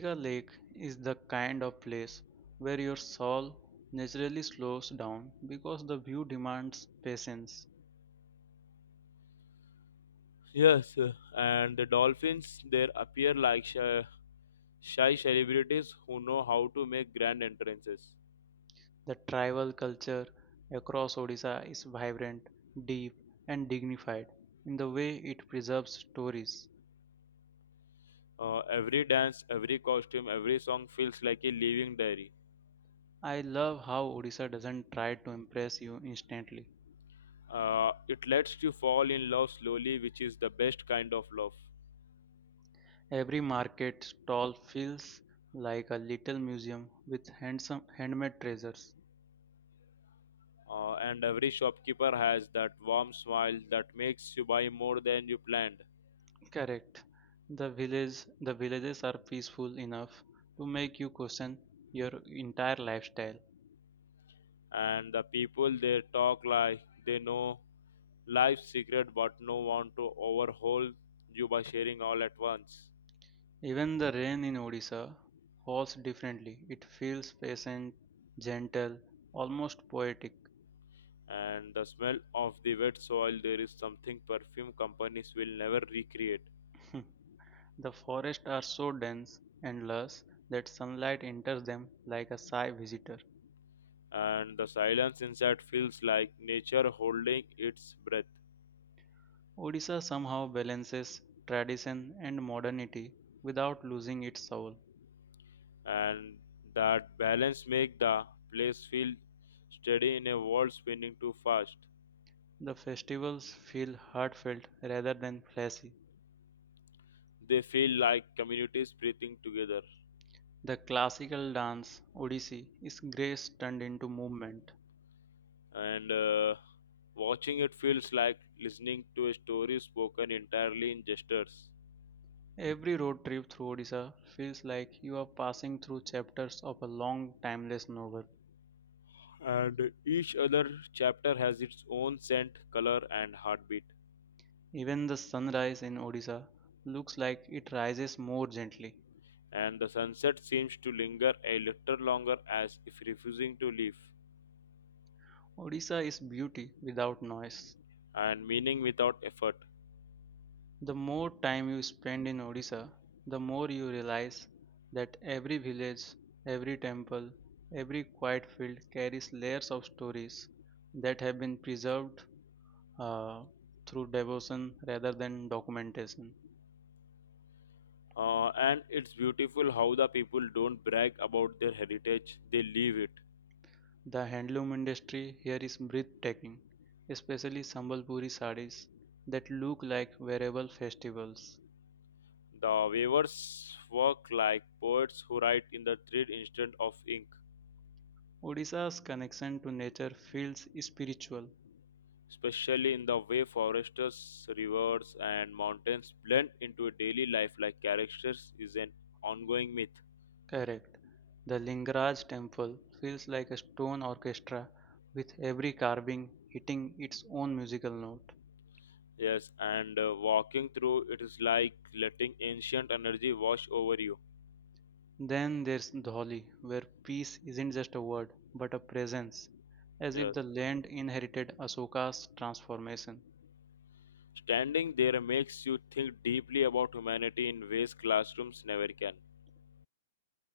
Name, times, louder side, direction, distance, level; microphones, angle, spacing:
voice 1, 0.0-2.2 2.6-3.6 3.9-7.6 18.8-20.3 20.7-22.4 22.8-23.1 23.5-24.4 24.6-26.7 33.2-36.6 42.9-45.2 45.5-48.9 56.5-57.0 57.5-60.2 60.6-61.6 61.9-63.4 73.6-75.2 75.7-77.9 78.4-79.0 79.3-80.3 86.8-87.1 87.5-90.2 90.5-93.2 99.6-101.2 101.5-103.1 103.4-104.8 112.6-115.9 120.6-124.6 132.6-138.3 144.7-146.5 146.8-148.9 155.3-157.7 160.8-162.9 163.3-164.5 164.9-166.1 166.4-167.3 167.7-170.5 170.9-172.3 173.0-173.5 173.9-176.3 184.1-186.6 187.1-188.9 189.3-191.6 198.4-201.5 210.5-210.9 211.5-214.7 215.1-218.2 225.2-229.5 230.0-233.2, right 6 dB, 15° right, 0.7 m, -38 dB
voice 2, 10.5-12.4 12.7-14.0 14.8-18.0 28.4-32.3 37.5-38.0 38.2-41.5 50.7-51.7 52.0-55.7 64.7-66.8 67.1-67.6 68.3-70.9 71.4-72.6 81.3-86.4 94.1-97.7 98.1-98.2 105.9-106.3 106.8-108.2 108.5-109.2 109.8-111.7 117.5-119.8 125.7-126.6 127.2-128.3 128.6-131.4 139.4-143.8 149.5-152.7 153.1-153.9 158.1-159.1 159.4-159.5 178.2-182.2 182.5-183.1 192.6-197.2 202.4-204.2 204.6-208.9 209.2-209.9 219.2-224.1 230.1-230.3 234.5-239.1, left 9 dB, 65° left, 0.7 m, -32 dB
figure-of-eight pair, 105°, 0 cm